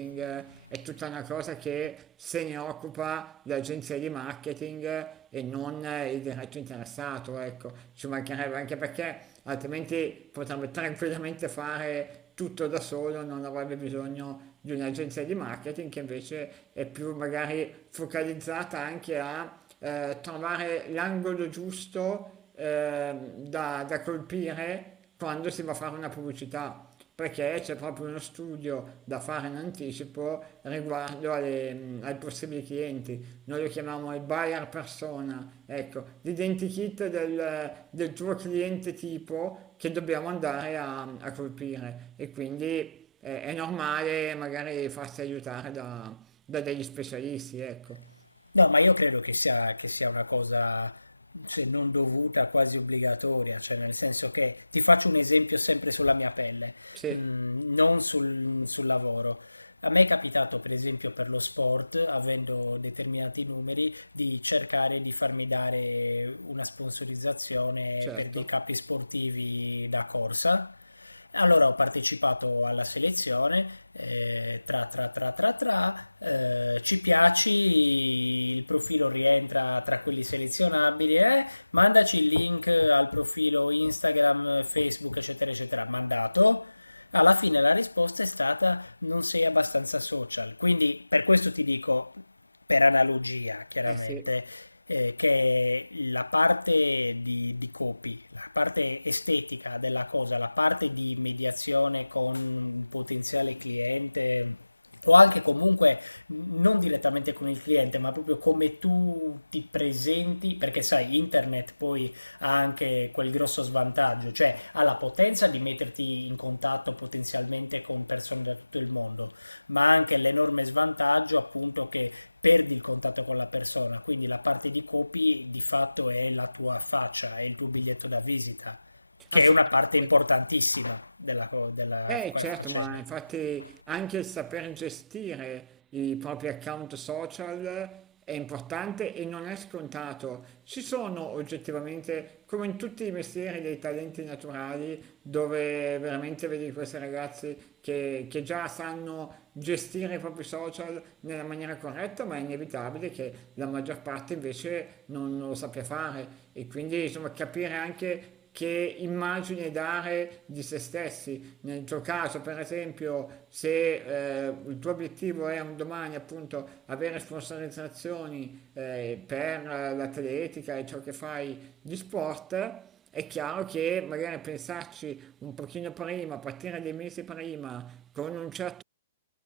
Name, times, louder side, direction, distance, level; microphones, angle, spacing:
voice 1, 0.0-48.2 56.9-57.3 68.0-68.5 93.8-94.3 129.3-129.4 132.1-178.8, right 10 dB, 20° right, 0.9 m, -35 dB
voice 2, 48.5-92.2 92.7-104.7 104.9-128.8 129.3-133.0, left 3 dB, 80° left, 0.5 m, -26 dB
figure-of-eight pair, 110°, 0 cm